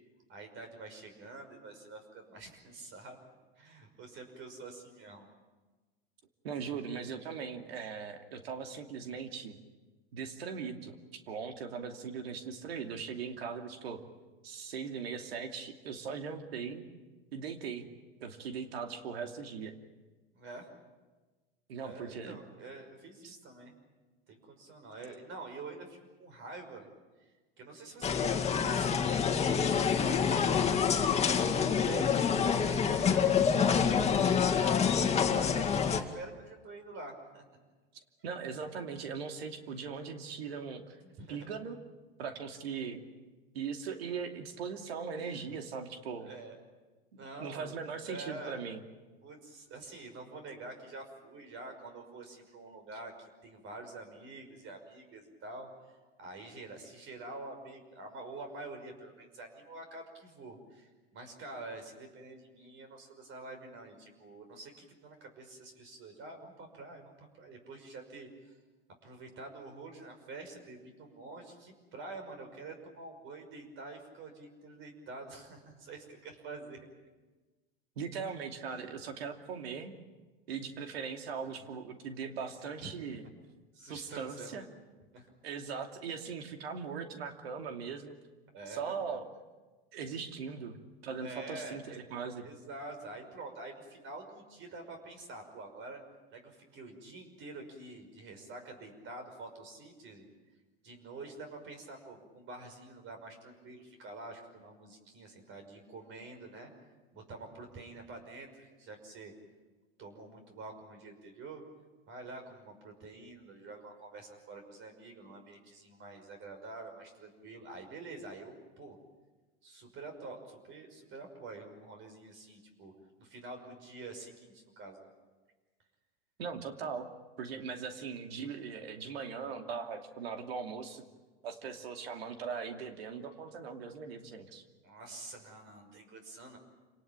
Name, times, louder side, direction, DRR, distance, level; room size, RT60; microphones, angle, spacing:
voice 1, 0.3-3.2 3.6-5.3 20.3-20.7 21.8-23.8 24.3-26.9 27.2-30.4 31.1-37.4 41.0-41.5 45.1-45.5 46.2-46.6 47.2-47.8 48.0-48.6 49.2-68.6 69.0-76.8 78.8-78.9 81.5-81.6 82.8-83.0 83.7-84.6 85.1-85.3 88.5-89.2 91.2-92.0 92.4-96.0 96.3-100.3 100.8-106.7 107.1-109.3 110.0-111.6 112.1-119.0 119.6-125.1 134.8-136.6, right 3 dB, 40° right, 6 dB, 5.8 m, -47 dB
voice 2, 6.4-9.6 10.1-14.0 14.4-16.9 17.3-17.8 18.2-19.7 21.7-22.4 23.2-23.3 38.2-41.0 41.3-41.8 42.2-43.0 43.5-46.3 47.4-48.8 78.0-79.9 80.5-83.2 83.9-84.6 85.4-88.2 88.7-89.3 89.9-90.8 91.0-91.8 92.1-92.4 126.4-127.1 127.4-131.0 131.4-134.6, right 6 dB, 80° right, 5 dB, 2.8 m, -39 dB
sound 1, 28.0-36.0, left 7 dB, 20° left, 2.3 m, -27 dB
28.0 x 19.0 x 8.9 m, 1.3 s
hypercardioid pair, 110°, 30 cm